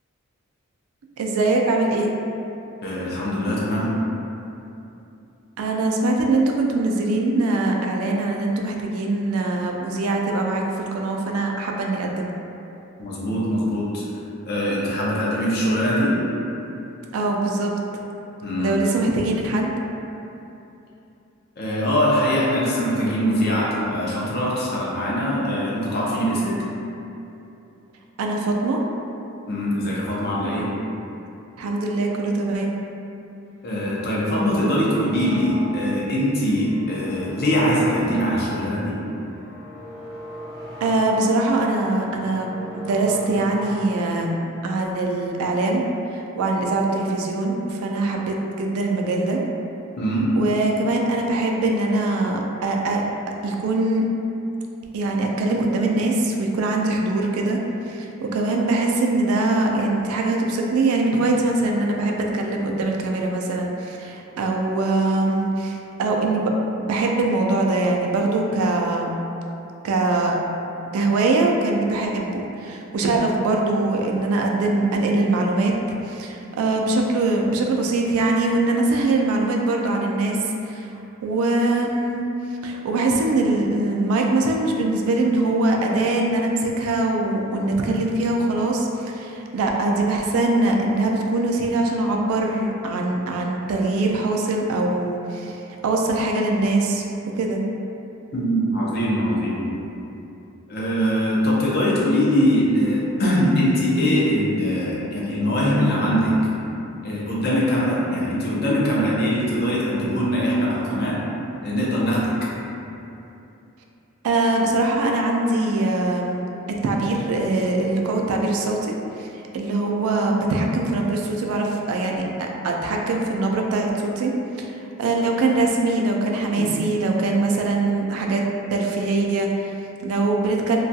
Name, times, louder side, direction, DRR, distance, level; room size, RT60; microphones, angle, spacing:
voice 1, 1.2-2.1 5.6-12.3 17.1-17.7 18.6-19.7 28.2-28.8 31.6-32.8 40.8-42.5 42.7-44.4 44.6-45.9 46.1-49.4 50.4-53.0 53.4-54.0 54.9-57.6 57.9-66.5 66.8-69.1 69.8-70.4 70.9-80.9 81.2-82.2 82.5-97.0 97.4-97.6 114.2-116.4 116.8-124.3 124.6-128.4 128.7-130.8, right 2 dB, 80° right, 1 dB, 0.3 m, -22 dB
voice 2, 2.8-3.9 13.0-14.0 14.5-16.2 18.4-18.8 21.6-26.6 29.5-30.7 33.6-39.0 50.0-50.3 98.3-99.7 100.7-106.4 107.0-111.2 111.6-112.3 126.6-126.7, equal, 50° left, -6 dB, 0.5 m, -22 dB
sound 1, 33.6-36.0 36.4-38.7 39.1-41.4 41.8-44.2, equal, 20° right, 0.6 m, -38 dB
2.3 x 2.2 x 2.6 m, 2.8 s
head